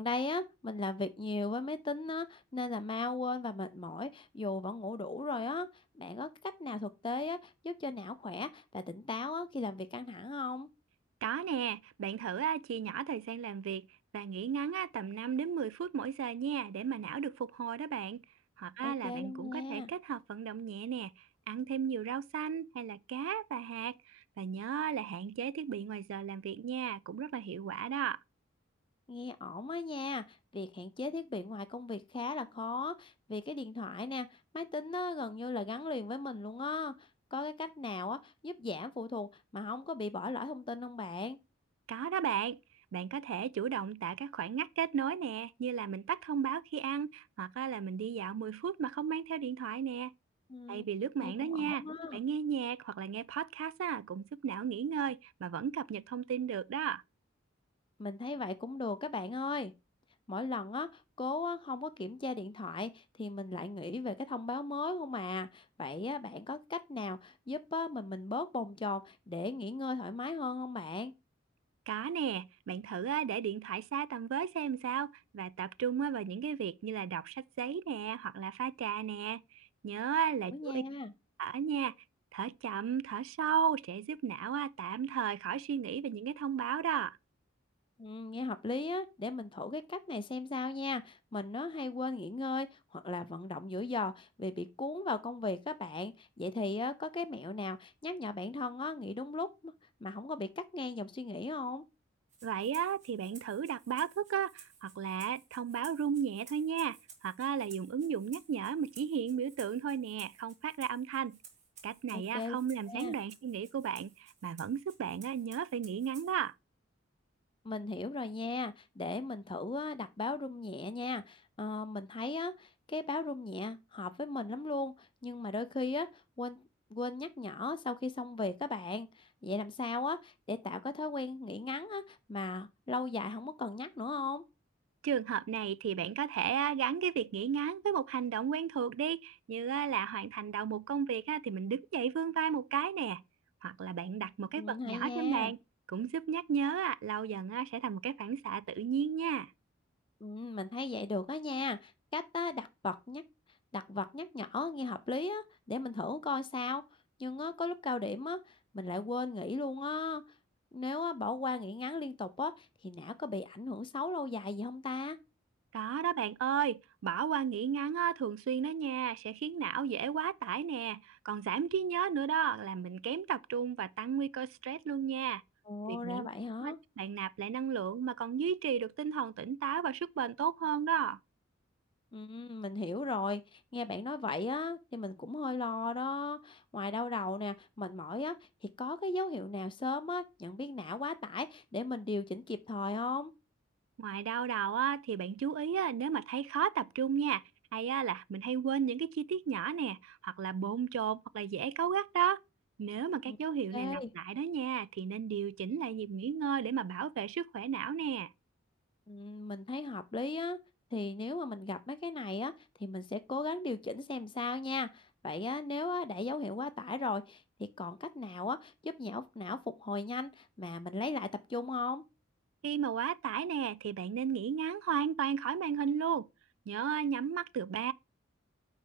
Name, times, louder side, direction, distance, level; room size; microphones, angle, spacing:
voice 1, 0.0-5.7 5.9-6.3 6.6-10.7 18.8-19.9 29.1-39.3 39.5-41.4 50.5-50.8 51.2-52.2 58.0-59.7 60.3-71.1 80.5-81.1 88.0-92.7 92.9-99.7 100.0-101.8 112.1-112.6 112.9-113.1 117.6-126.6 126.9-134.4 144.6-145.5 150.2-153.2 153.7-156.8 157.2-160.2 160.7-165.2 175.7-176.8 182.1-188.4 188.8-193.3 203.3-203.4 203.7-204.1 209.1-210.6 210.9-212.5 212.8-222.0, left 3 dB, 25° left, 0.5 m, -37 dB
voice 2, 11.2-13.9 14.1-18.2 18.6-21.1 21.5-28.2 41.9-42.6 42.9-50.1 50.7-51.8 52.1-57.0 71.9-75.1 75.3-79.4 79.8-80.8 81.4-81.9 82.3-87.2 102.4-107.0 107.2-111.4 111.8-116.5 135.0-143.2 143.6-145.6 145.9-149.5 165.7-175.4 175.9-176.3 176.6-181.2 194.0-197.4 197.7-202.4 202.8-208.3 222.6-226.3 226.7-227.9, right 8 dB, 80° right, 0.3 m, -34 dB
Rattle (instrument), 102.3-116.5, right 6 dB, 35° right, 1.5 m, -56 dB
8.6 x 3.2 x 5.2 m
head